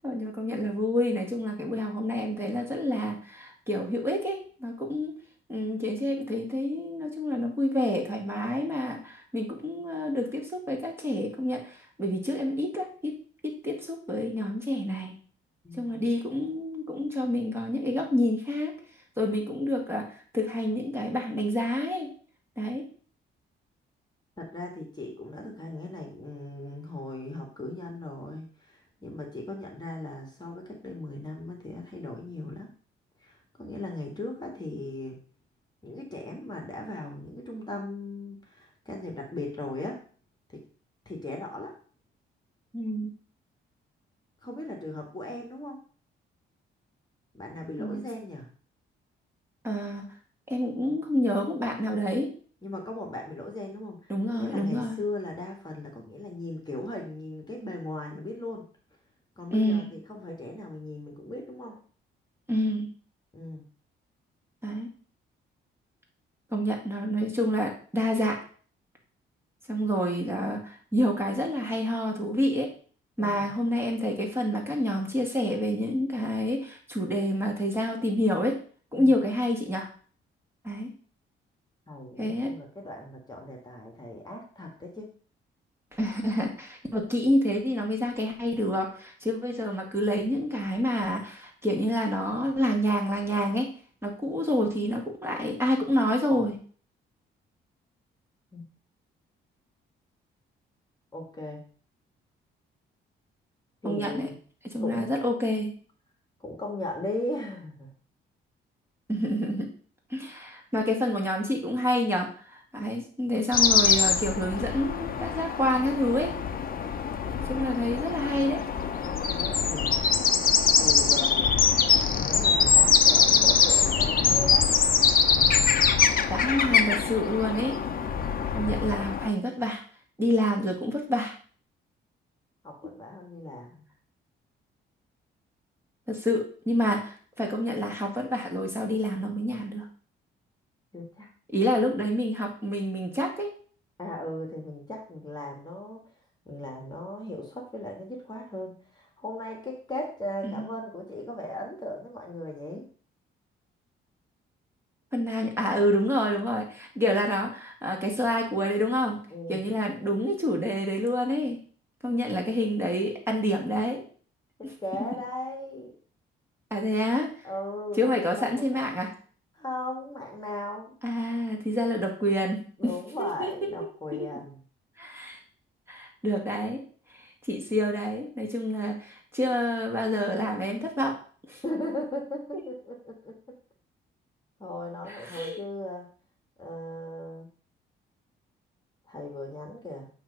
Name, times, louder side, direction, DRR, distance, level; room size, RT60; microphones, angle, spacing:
voice 1, 0.0-5.1 5.5-13.2 13.4-15.1 15.8-18.7 19.2-22.1 22.6-22.9 42.7-43.1 47.8-48.0 49.6-50.1 50.5-52.3 54.1-55.0 59.5-59.9 62.5-62.9 64.6-64.9 66.5-68.4 69.7-72.7 73.2-78.6 78.9-79.9 80.6-80.9 82.2-82.6 85.9-93.7 94.0-96.6 103.8-104.3 104.7-105.7 109.1-109.7 110.1-116.4 117.4-118.6 126.3-127.8 128.5-129.8 130.2-131.3 132.8-132.9 136.1-139.9 141.5-143.5 150.4-150.7 155.1-159.2 159.5-161.6 162.0-164.0 166.7-167.5 168.0-169.1 171.0-173.7 174.1-174.3 175.0-175.4 175.9-176.8 177.1-181.2 181.5-181.6 185.1-185.6, left 1 dB, 10° right, 1 dB, 2.0 m, -28 dB
voice 2, 15.6-16.1 24.4-32.7 33.2-35.2 35.8-40.0 40.5-40.6 41.0-41.8 44.4-45.8 47.3-48.5 52.6-58.7 59.4-61.8 63.3-63.6 73.2-73.5 78.9-79.1 81.9-85.1 98.5-98.7 101.1-101.6 103.8-104.4 104.8-105.3 106.4-107.9 119.3-119.9 120.8-121.7 122.1-124.8 132.6-133.8 140.9-141.3 144.0-146.0 146.4-152.9 159.3-159.7 164.6-165.9 167.4-168.9 169.5-170.9 172.8-174.6 181.6-183.4 184.6-186.1 186.6-187.5 189.1-190.1, left 1 dB, 20° left, 2 dB, 1.7 m, -37 dB
sound 1, 113.5-129.3, left 7 dB, 45° left, 0.7 m, -23 dB
8.7 x 3.2 x 5.3 m, 0.43 s
cardioid pair, 90°, 20 cm